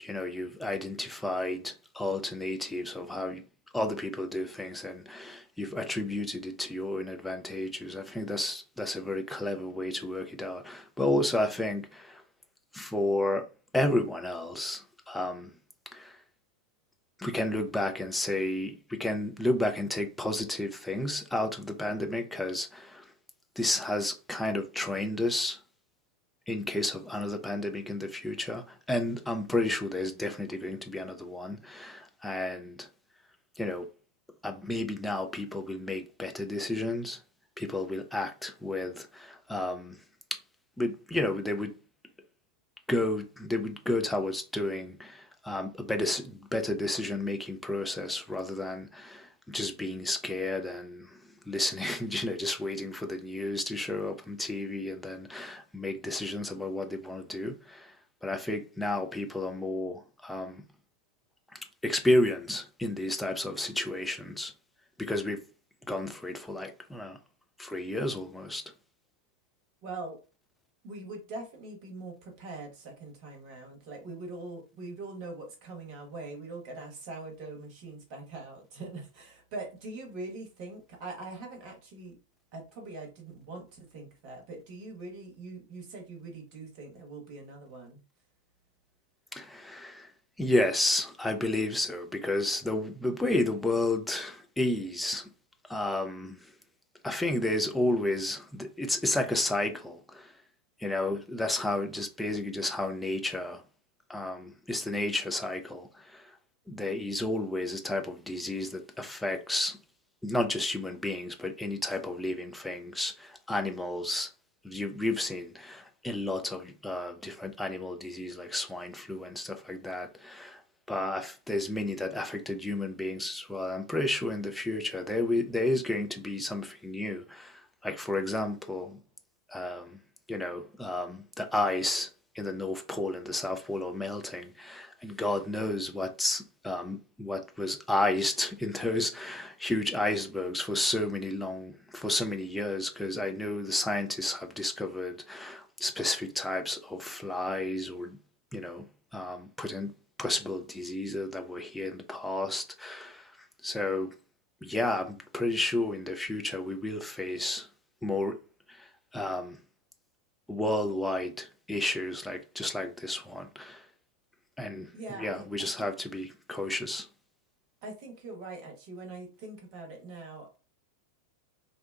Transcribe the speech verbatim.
you know, you've identified alternatives of how other people do things, and you've attributed it to your own advantages. I think that's that's a very clever way to work it out. But also, I think for everyone else, um, we can look back and say, we can look back and take positive things out of the pandemic, because this has kind of trained us in case of another pandemic in the future. And I'm pretty sure there's definitely going to be another one. And, you know, uh, maybe now people will make better decisions. People will act with, um, with you know, they would go, they would go towards doing um, a better, better decision-making process rather than just being scared and listening, you know, just waiting for the news to show up on T V and then make decisions about what they want to do. But I think now people are more um, experienced in these types of situations because we've gone through it for like, I don't know, three years almost. Well, we would definitely be more prepared second time round. Like we would all, we would all know what's coming our way. We'd all get our sourdough machines back out. But do you really think, I, I haven't actually, I probably I didn't want to think that, but do you really, you, you said you really do think there will be another one? Yes, I believe so, because the, the way the world is, um, I think there's always, it's it's like a cycle, you know, that's how, just basically just how nature, um, it's the nature cycle. There is always a type of disease that affects not just human beings, but any type of living things, animals. You, we've seen a lot of uh, different animal disease like swine flu and stuff like that. But there's many that affected human beings as well. I'm pretty sure in the future there will, there is going to be something new. Like, for example, um, you know, um, the ice in the North Pole and the South Pole are melting. And God knows what's, um, what was iced in those huge icebergs for so many long, for so many years. Because I know the scientists have discovered specific types of flies or, you know, um, potent, possible diseases that were here in the past. So, yeah, I'm pretty sure in the future we will face more um, worldwide issues like just like this one. And yeah, yeah, we just have to be cautious. I think you're right, actually. When I think about it now,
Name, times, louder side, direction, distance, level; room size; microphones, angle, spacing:
voice 1, 0.0-3.4 3.7-12.2 12.7-13.5 13.7-15.5 15.9-16.2 17.2-23.1 23.6-25.6 26.5-32.9 33.6-33.9 34.4-37.2 37.6-40.0 40.3-40.4 40.8-41.7 42.9-51.2 51.5-57.9 58.2-60.6 61.8-64.5 65.0-65.4 65.9-67.2 67.6-68.6 89.3-90.1 90.4-95.3 95.7-96.5 97.0-100.3 100.8-103.6 104.1-106.4 106.7-109.8 110.2-114.3 114.6-120.6 120.9-129.0 129.5-130.0 130.3-132.1 132.3-148.2 148.5-148.8 149.1-149.9 150.2-153.3 153.6-154.1 154.6-157.7 158.0-158.4 158.7-159.6 160.5-163.9 164.6-164.9 165.2-167.1, left 1 dB, 5° left, 0.4 m, -32 dB
voice 2, 69.8-70.2 70.8-82.2 82.5-88.0 164.9-165.9 167.8-170.6, right 2 dB, 45° right, 1.0 m, -43 dB
2.7 x 2.1 x 2.2 m
figure-of-eight pair, 90°, 0 cm